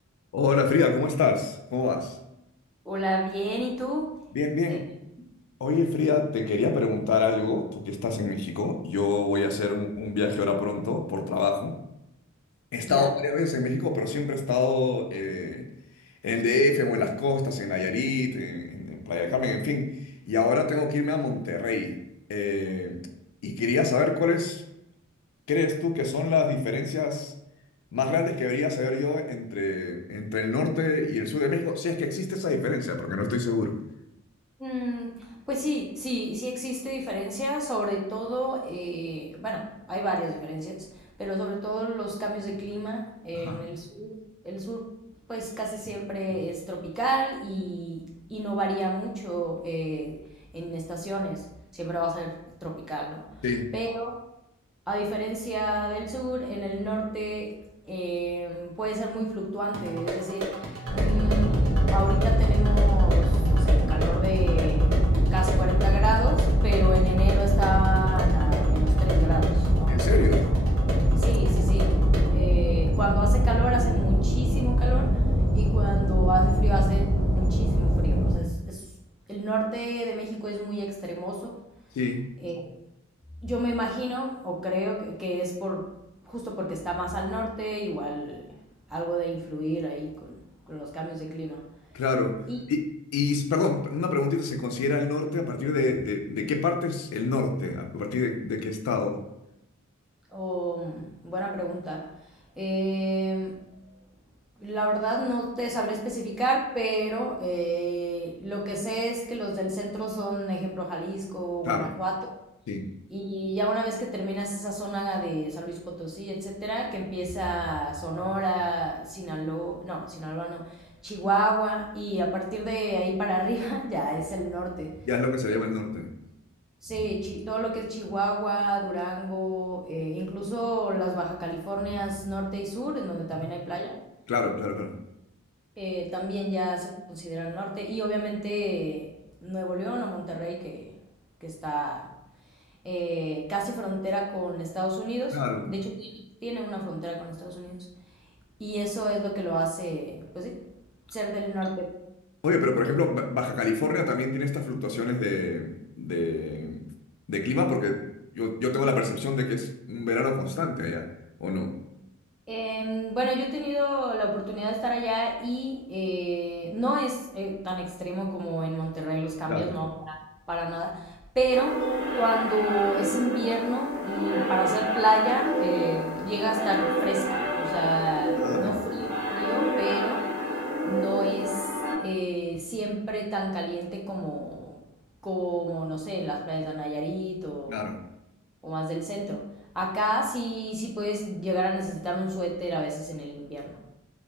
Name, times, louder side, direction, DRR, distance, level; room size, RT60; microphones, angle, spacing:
voice 1, 0.3-2.2 4.3-4.9 5.6-11.7 12.7-15.7 16.2-19.9 20.3-22.0 22.3-23.1 23.4-24.6 25.5-27.3 27.9-33.8 43.3-43.6 53.4-53.7 69.9-70.5 82.0-82.3 91.9-92.4 92.7-92.8 93.1-99.2 111.7-111.9 112.7-112.9 125.1-126.1 134.3-135.0 145.3-145.7 152.4-156.8 157.3-158.1 158.3-161.1 161.4-161.7 169.5-169.7 178.4-178.8 187.7-188.0, left 4 dB, 85° left, 9 dB, 0.3 m, -26 dB
voice 2, 2.9-4.1 4.7-4.8 12.9-13.1 34.6-44.2 44.4-44.9 45.3-50.2 50.5-51.5 51.7-53.4 53.7-54.2 54.9-57.6 57.8-65.0 65.3-70.4 71.2-71.9 72.3-75.3 75.5-78.9 79.3-81.6 82.4-82.7 83.4-85.9 86.2-88.5 88.9-90.4 90.7-91.6 92.5-92.6 100.3-102.2 102.6-103.6 104.6-112.3 113.1-124.9 126.8-134.0 135.8-139.1 139.4-140.9 141.4-142.1 142.8-145.4 145.7-147.8 148.6-150.6 151.1-151.9 162.5-170.2 170.5-180.6 180.9-181.7 182.0-184.8 185.2-187.8 188.6-189.4 189.7-193.8, right 1 dB, ahead, -4 dB, 0.3 m, -30 dB
sound 1, 59.7-72.3, right 1 dB, 80° right, 0.6 m, -34 dB
sound 2, 60.9-78.3, equal, 55° right, 1.1 m, -22 dB
sound 3, 171.5-181.9, equal, 25° right, 0.7 m, -29 dB
2.2 x 2.1 x 2.9 m, 0.83 s
head